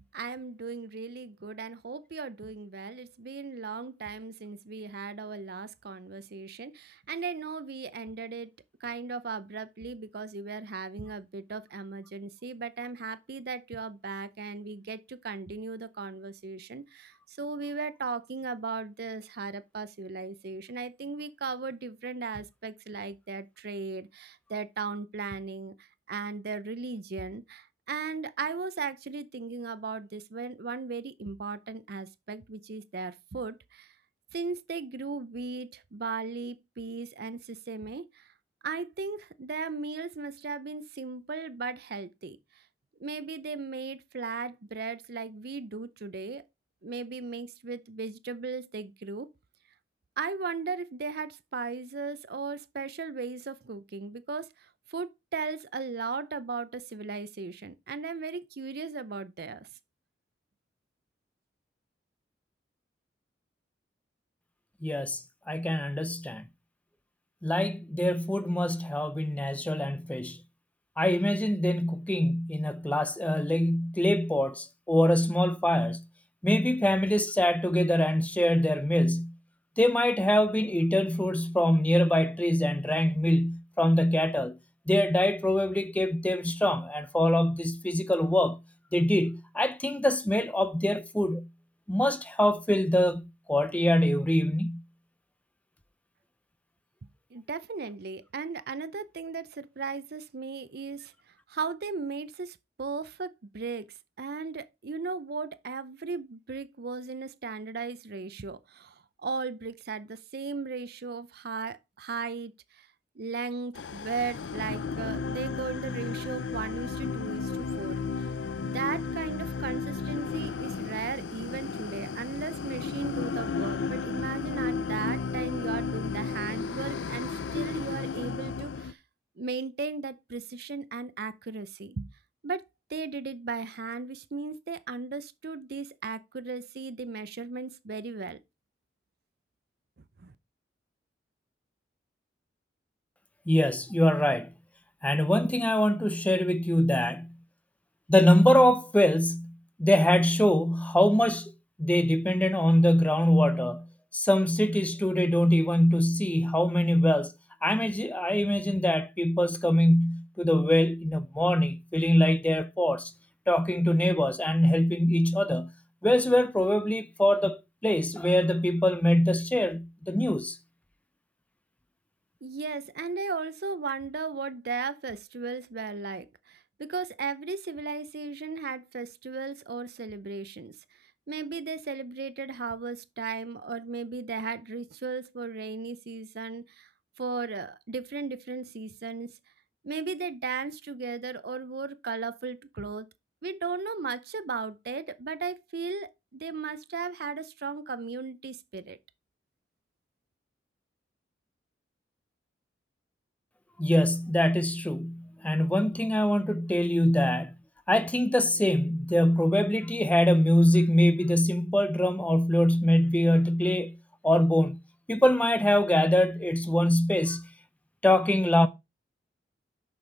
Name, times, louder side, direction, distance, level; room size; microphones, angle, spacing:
voice 1, 0.1-8.5 8.8-25.7 26.1-33.9 34.3-38.2 38.6-42.4 43.0-46.4 46.8-49.3 50.2-54.5 54.9-59.7 97.3-101.1 101.5-103.9 104.2-112.5 112.8-112.9 113.2-118.4 118.6-129.0 129.4-132.1 132.4-132.6 132.9-138.4 140.2-140.3 172.4-180.7 181.3-186.9 187.2-189.4 189.8-193.1 193.4-199.0, right 4 dB, 60° right, 0.6 m, -36 dB
voice 2, 64.8-65.2 65.5-66.4 67.4-70.4 71.0-76.0 76.4-79.3 79.8-84.6 84.9-88.6 88.9-91.5 91.9-93.2 93.5-94.8 143.5-144.5 145.0-147.3 148.1-151.5 151.8-153.9 154.1-157.3 157.6-163.1 163.5-165.7 166.0-170.6 203.8-207.5 207.9-214.0 214.2-214.8 215.1-217.5 218.0-218.7, left 1 dB, 10° left, 0.5 m, -24 dB
sound 1, 113.7-128.9, left 5 dB, 80° left, 0.5 m, -33 dB
8.4 x 6.2 x 3.9 m
head